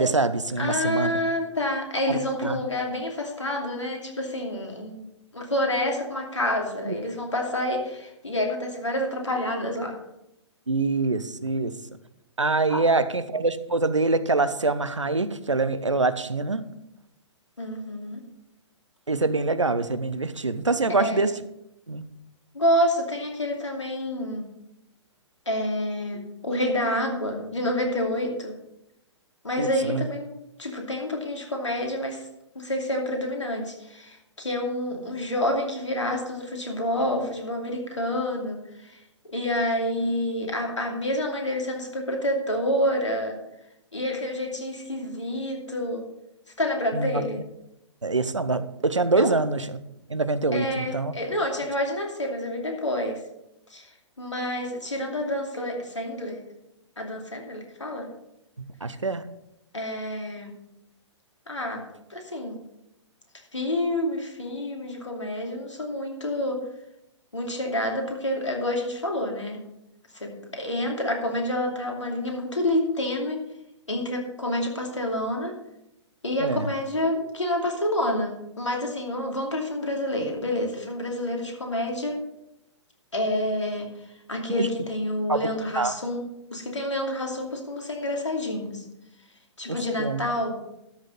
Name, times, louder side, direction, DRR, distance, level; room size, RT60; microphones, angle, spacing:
voice 1, 0.0-1.2 2.1-2.6 6.9-7.0 10.7-11.7 12.4-16.6 19.1-21.3 21.9-22.0 29.6-30.0 46.9-47.2 48.0-49.8 50.1-51.1 58.8-59.2 76.4-76.7 84.5-84.7 85.3-85.5 85.8-85.9 89.7-90.2, right 3 dB, 85° right, 13 dB, 0.8 m, -25 dB
voice 2, 0.6-5.0 5.3-10.0 12.7-12.8 17.6-18.2 21.0-21.2 22.5-24.5 25.5-28.5 29.4-30.3 30.6-32.3 32.5-39.0 39.3-43.4 43.9-46.1 46.6-47.4 49.2-49.3 50.5-53.2 53.7-53.9 54.2-56.4 57.0-58.1 59.7-60.5 61.5-61.8 62.1-62.6 63.5-66.6 67.3-69.6 70.1-73.4 73.9-75.5 76.2-82.2 83.1-83.9 84.3-86.2 86.5-88.8 89.6-90.5, left 1 dB, 80° left, 2 dB, 2.6 m, -28 dB
12.5 x 6.3 x 5.4 m, 0.86 s
figure-of-eight pair, 120°, 15 cm